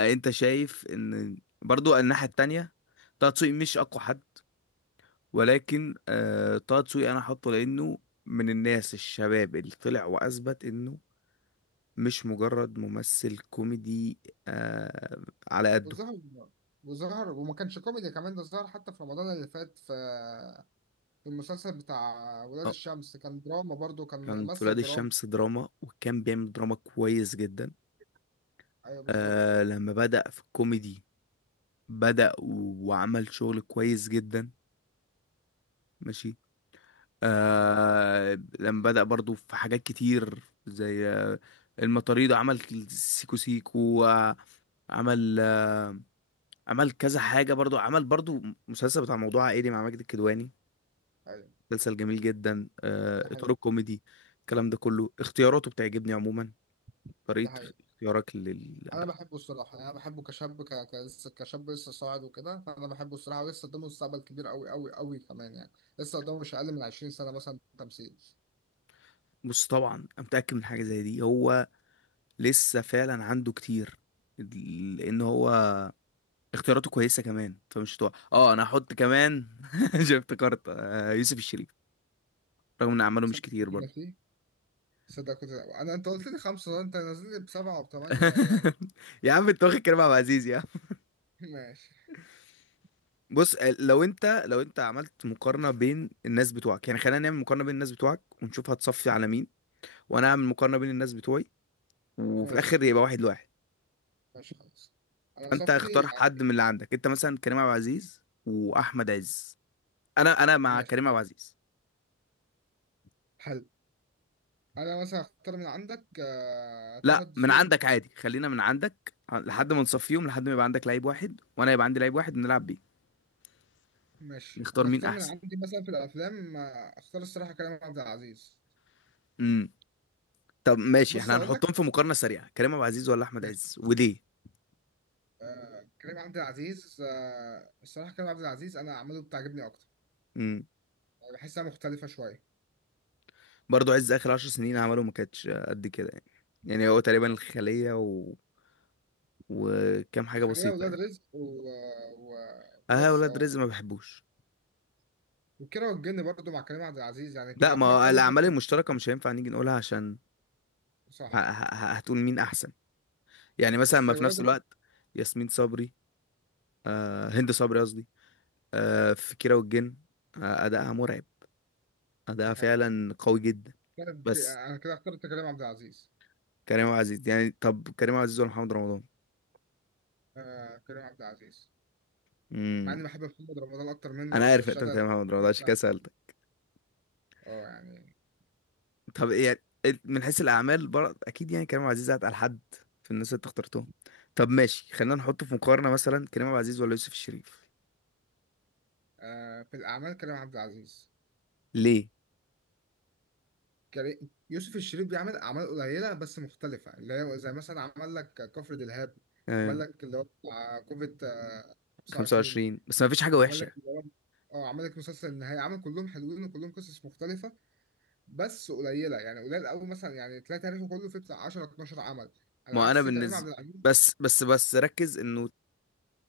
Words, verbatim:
انت شايف ان برضو الناحية التانية طه دسوقي مش اقوى حد، ولكن آه طه دسوقي انا احطه لانه من الناس الشباب اللي طلع واثبت انه مش مجرد ممثل كوميدي آه على قده. وظهر وظهر وما كانش كوميدي كمان، ده ظهر حتى في رمضان اللي فات في في المسلسل بتاع ولاد اه الشمس، كان دراما برضو، كان كان في ولاد مثل دراما. الشمس دراما، وكان بيعمل دراما كويس جدا. ايوه بالظبط. آه لما بدأ في الكوميدي بدأ و- وعمل شغل كويس جدا. ماشي. مم. آه لما بدأ برضو في حاجات كتير زي آه المطاريد، عمل سيكو سيكو، آه عمل آه عمل كذا حاجة، برضو عمل برضو مسلسل بتاع موضوع عائلي مع ماجد الكدواني. ايوه مسلسل جميل جدا، ده آه إطار حقيقي. الكوميدي. الكلام ده كله اختياراته بتعجبني عموما، ده طريقة حقيقي. اختيارك لل انا بحبه الصراحه، يعني انا بحبه كشاب، ك... ك... لسه- كشاب لسه صاعد وكده، فانا بحبه الصراحه، ولسه قدامه مستقبل كبير قوي قوي قوي كمان يعني. لسه قدامه مش اقل من عشرين سنه مثلا تمثيل. بص طبعا أنا متأكد من حاجة زي دي، هو لسه فعلا عنده كتير، لأن هو اختياراته كويسة كمان، فمش طبعا. اه انا هحط كمان عشان افتكرت آه يوسف الشريف، رغم ان اعماله مش كتير صدقني برضه. فيه. صدق كنت انا، انت قلت لي خمسه، انت نازل لي بسبعه وبثمانيه يعني. يا عم انت واخد كريم عبد العزيز يا عم. ماشي. بص، لو انت لو انت عملت مقارنة بين الناس بتوعك، يعني خلينا نعمل مقارنة بين الناس بتوعك ونشوف هتصفي على مين، وانا اعمل مقارنة بين الناس بتوعي، وفي ماشي. الاخر يبقى واحد لواحد. ماشي خلاص. انا فانت صفي اختار حد يعني. من اللي عندك، انت مثلا كريم عبد العزيز واحمد عز. انا انا مع ماشي كريم عبد العزيز. حلو. انا مثلا اختار من عندك آه، طه لا من دسوقي. عندك عادي، خلينا من عندك لحد ما نصفيهم، لحد ما يبقى عندك لعيب واحد وانا يبقى عندي لعيب واحد نلعب بيه. ماشي نختار انا مين اختار من احسن. عندي مثلا في الافلام، آه، اختار الصراحه كريم عبد العزيز. امم طب ماشي، بص احنا اقول لك. هنحطهم في مقارنة سريعة، كريم عبد العزيز ولا احمد ماشي. عز وليه؟ آه كريم عبد العزيز، آه الصراحه كريم عبد العزيز انا اعماله بتعجبني اكتر. امم يعني بحسها مختلفه شويه. برضو عز اخر عشر سنين عمله ما كانتش قد كده يعني. يعني هو تقريبا الخلية و... وكام حاجة خلينا بسيطة ولاد يعني. رزق و... و... اه بس ولاد اه. رزق ما بحبوش. وكيرة والجن برضه مع كريم عبد العزيز، يعني لا ما كأفلام هو أول الأعمال فيلم. المشتركة مش هينفع نيجي نقولها، عشان ه... صح. ه... هتقول مين أحسن. يعني مثلا بس ما في نفس ولاد. الوقت ياسمين صبري، آه هند صبري قصدي، آه في كيرة والجن، آه أداءها مرعب، ده أداءها حقيقي. فعلا قوي جدا. كانت- بس انا كده اخترت كريم عبد العزيز. كريم عبد العزيز يعني، طب كريم عبد العزيز ولا محمد رمضان؟ آه كريم عبد العزيز. مع امم اني بحب محمد رمضان اكتر منه، أنا عارف أنت بتحب علشان محمد رمضان عشان كده سألتك. اه يعني. طب إيه يعني، من حيث الأعمال بر... أكيد يعني كريم عبد العزيز أتقل حد في الناس اللي أنت اخترتهم. طب ماشي، خلينا نحطه في مقارنة، مثلا كريم عبد العزيز ولا يوسف الشريف؟ آه في الاعمال كريم عبد العزيز. ليه؟ كريم يوسف الشريف بيعمل اعمال قليله بس مختلفه، اللي هي زي مثلا عمل لك كفر دلهاب، عمل آه لك اللي هو بتاع كوفيد آه خمسة وعشرين. خمسة وعشرين بس ما فيش حاجة عمل لك وحشة. اللي هو اه عمل لك مسلسل النهاية، عمل كلهم حلوين وكلهم قصص مختلفة بس قليلة، يعني قليل قوي مثلا، يعني تلاقي تاريخه كله في بتاع عشرة اتناشر عمل، على ما أنا عكس كريم بالنسبة، عبد العزيز. بس بس بس ركز إنه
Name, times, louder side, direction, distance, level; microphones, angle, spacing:
voice 1, 0.0-2.7 3.2-4.2 5.3-8.0 8.3-11.0 12.0-14.1 14.5-15.2 15.5-15.9 22.6-22.7 24.3-27.7 29.1-31.0 31.9-34.5 36.0-36.3 37.2-40.4 40.7-41.4 41.8-44.3 44.9-46.0 46.7-50.5 51.7-54.0 54.5-56.5 57.3-57.5 58.0-58.8 69.4-71.7 72.4-73.9 74.4-75.9 76.5-81.7 82.8-83.8 88.1-90.7 92.1-92.2 93.3-99.5 99.8-101.4 102.2-103.4 105.5-108.1 108.5-109.4 110.2-111.5 117.0-118.9 119.3-122.8 124.6-125.2 129.4-129.7 130.7-134.2 140.4-140.6 143.7-146.1 146.6-148.4 149.5-150.6 152.9-154.2 157.6-160.2 161.3-162.7 163.6-164.6 165.1-165.9 166.8-168.0 168.7-170.0 170.4-171.2 172.3-173.6 174.3-174.4 176.7-179.0 182.5-182.9 184.3-186.0 189.2-189.6 189.8-191.1 191.4-192.6 193.1-193.9 194.4-197.4 201.7-202.0 209.5-209.8 212.2-213.7 222.7-223.4 223.8-225.5, left 4 dB, 60° left, 0.6 m, -26 dB
voice 2, 15.8-16.5 16.8-20.6 21.2-25.1 28.8-29.3 37.6-37.8 51.3-51.5 53.2-53.5 57.4-57.7 58.9-65.7 66.0-68.3 83.3-83.4 83.7-84.1 85.1-88.7 91.4-92.0 102.4-102.7 104.3-104.9 105.4-106.2 110.7-110.9 113.4-113.7 114.7-117.6 124.2-128.5 131.1-131.6 133.4-133.5 135.4-139.8 141.2-142.4 147.2-147.3 150.3-153.5 155.6-158.8 161.1-161.4 163.9-164.5 172.5-172.7 174.0-176.0 180.4-181.6 182.8-185.0 185.4-185.7 187.5-188.1 193.8-193.9 199.2-201.0 203.9-209.1 209.6-211.7 212.1-212.6 213.4-214.1 214.5-217.6 218.3-222.3 222.7-223.8, right 3 dB, 50° right, 0.8 m, -38 dB
head